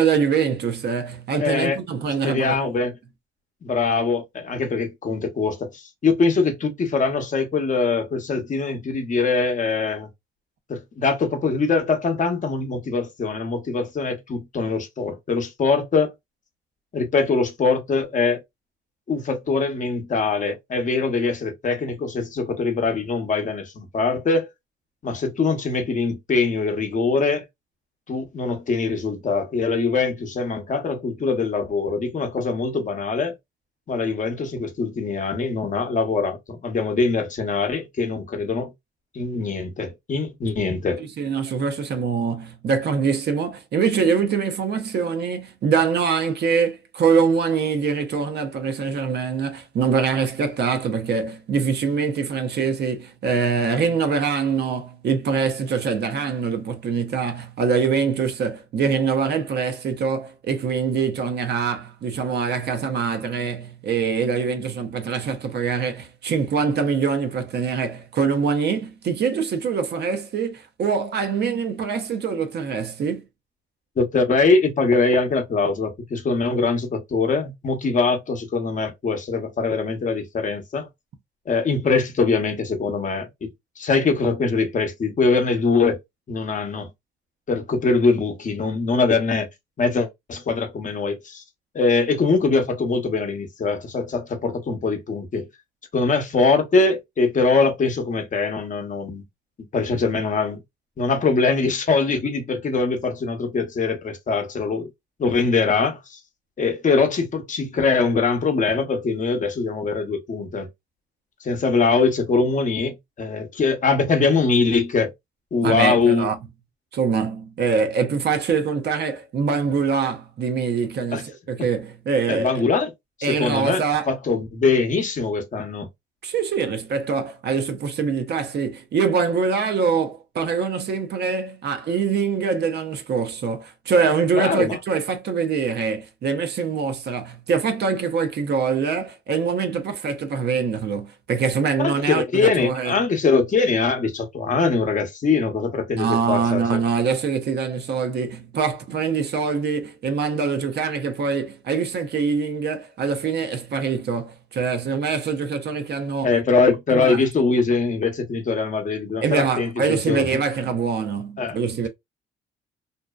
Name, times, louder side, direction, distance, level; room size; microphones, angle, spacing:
voice 1, 0.0-2.7 41.2-73.2 115.6-116.4 116.9-122.6 123.2-124.1 126.2-142.9 145.9-156.3 156.9-157.3 159.2-161.9, right 5 dB, 55° right, 0.6 m, -24 dB
voice 2, 1.4-1.8 2.2-2.9 3.6-10.1 10.7-16.1 16.9-18.4 19.1-24.5 25.0-27.4 28.1-33.3 33.9-38.7 39.1-41.0 74.0-80.9 81.5-83.5 83.8-86.0 86.3-86.9 87.5-89.5 89.8-91.4 91.7-95.5 95.9-99.2 99.7-100.6 101.0-104.9 105.2-106.2 106.6-110.7 111.4-115.1 115.5-116.3 121.1-121.2 122.3-122.9 123.2-125.9 134.4-134.8 141.8-146.8 156.2-160.4 161.4-161.6, left 4 dB, 40° left, 0.8 m, -22 dB
2.6 x 2.1 x 2.2 m
cardioid pair, 90°, 20 cm